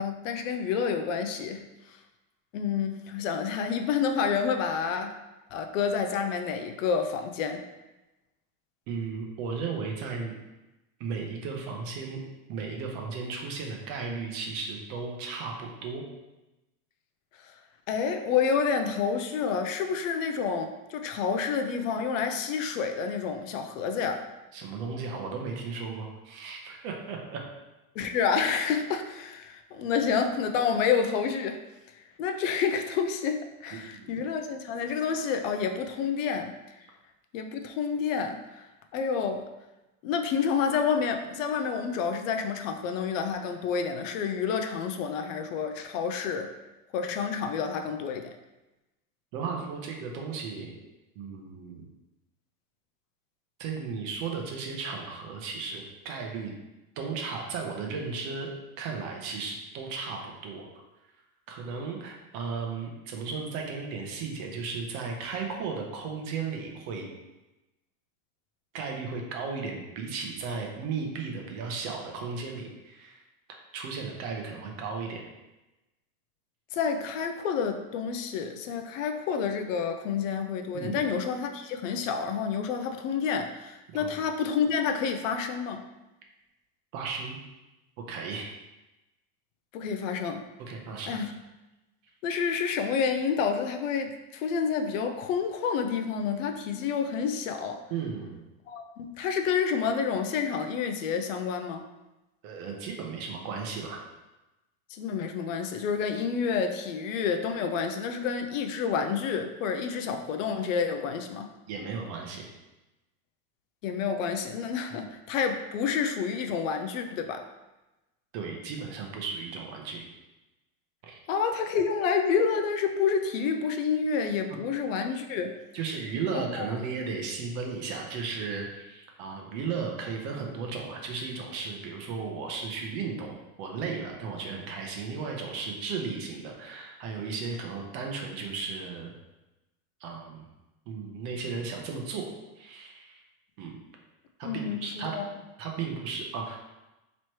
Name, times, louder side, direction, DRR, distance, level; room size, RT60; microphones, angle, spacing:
voice 1, 0.0-1.6 2.5-5.2 5.5-7.6 17.9-24.2 28.0-31.6 32.2-36.5 37.3-38.7 38.9-39.4 40.0-46.5 46.9-48.3 76.7-85.9 89.7-90.5 91.1-91.3 92.2-97.8 98.7-101.8 104.9-111.5 113.8-117.4 121.3-125.5 126.3-126.7 144.4-145.3, left 6 dB, 60° left, 6 dB, 0.5 m, -29 dB
voice 2, 8.9-10.3 11.0-12.2 12.5-16.0 24.5-27.4 33.8-34.2 49.3-50.8 51.2-51.8 53.6-56.5 57.0-58.5 58.8-60.7 61.5-67.1 68.7-73.2 73.7-75.2 80.7-81.0 83.9-84.1 86.9-87.4 88.0-88.5 90.7-91.2 97.9-98.4 102.4-104.0 111.7-112.5 118.3-120.1 121.0-121.2 124.5-124.6 125.7-139.1 140.0-140.4 140.9-143.2 143.6-143.8 144.4-145.2 145.6-146.6, right 5 dB, 35° right, 1 dB, 0.7 m, -35 dB
3.1 x 3.0 x 4.5 m, 1.0 s
supercardioid pair, 150°, 44 cm